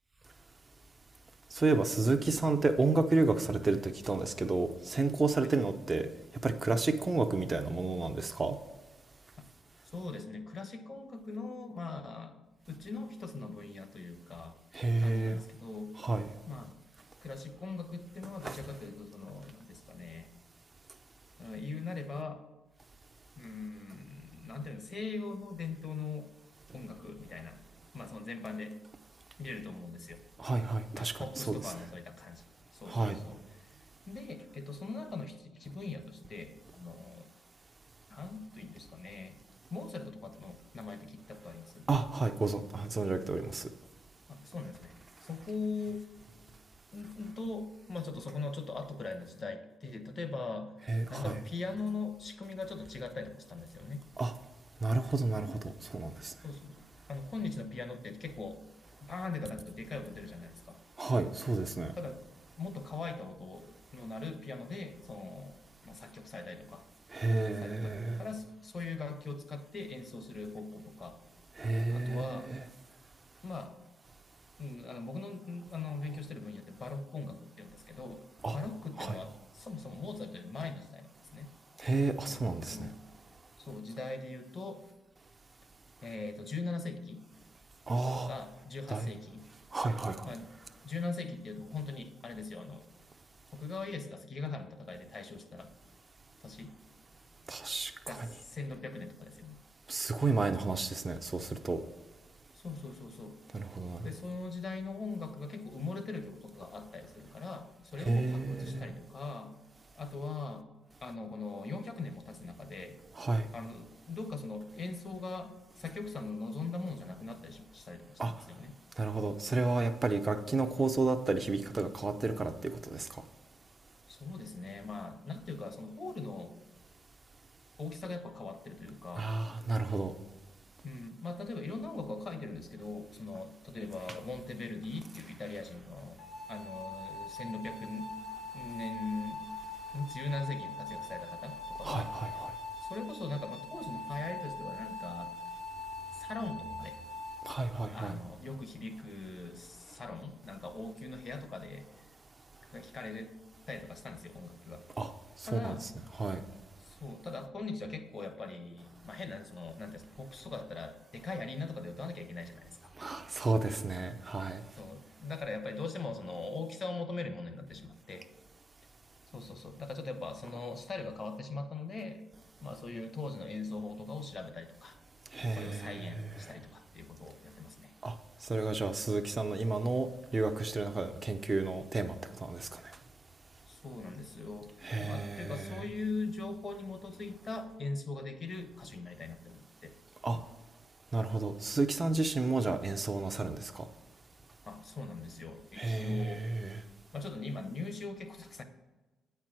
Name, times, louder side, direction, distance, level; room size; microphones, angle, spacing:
voice 1, 1.5-6.1 6.4-8.6 14.7-15.4 15.9-16.3 18.4-18.6 30.4-31.8 32.9-33.2 41.9-43.7 50.9-51.4 54.2-54.3 54.8-56.3 61.0-61.9 67.1-68.2 71.6-72.7 78.4-78.6 79.0-79.2 81.8-82.9 87.9-88.3 88.9-89.1 89.7-90.3 97.5-98.3 99.9-101.8 103.5-104.1 108.0-108.9 113.1-113.5 118.2-118.3 119.0-123.2 129.2-130.1 134.1-134.2 141.8-142.5 147.4-148.2 155.0-155.1 155.4-156.4 163.0-164.6 175.3-176.5 178.0-178.2 178.4-182.8 184.8-185.9 190.2-190.4 191.1-193.9 195.8-196.8, right 3 dB, 30° right, 0.7 m, -32 dB
voice 2, 9.9-12.4 12.7-14.6 15.0-16.0 16.5-16.8 17.2-20.3 21.4-22.4 23.4-26.3 26.7-27.6 27.9-28.8 29.4-30.2 30.9-32.4 32.7-33.4 34.1-37.3 38.1-39.4 39.7-41.9 44.3-44.9 45.3-46.1 46.9-50.7 51.1-54.1 56.4-58.6 59.0-60.8 61.9-62.2 62.6-65.6 65.8-66.8 67.6-71.2 71.9-72.5 73.4-73.8 74.6-78.2 78.5-81.5 82.3-82.4 82.7-83.0 83.6-84.8 86.0-87.2 88.2-89.5 90.2-90.5 90.8-92.8 93.5-95.7 96.4-96.8 98.1-99.6 102.5-103.4 104.0-109.5 110.0-110.7 111.0-113.0 113.5-118.7 124.1-126.5 127.8-129.3 130.8-136.2 136.5-138.1 138.5-139.4 139.9-142.2 142.8-145.3 146.1-147.0 147.9-151.9 152.7-153.3 153.7-154.8 155.5-155.8 156.9-162.9 164.8-168.3 169.3-172.2 172.6-175.0 175.5-177.9 183.7-190.0 190.3-190.5 194.7-196.5 197.1-198.6, left 3 dB, 45° left, 1.1 m, -41 dB
sound 1, 136.2-147.4, left 3 dB, 65° left, 1.1 m, -43 dB
8.6 x 4.6 x 6.0 m
supercardioid pair, 65°, 0 cm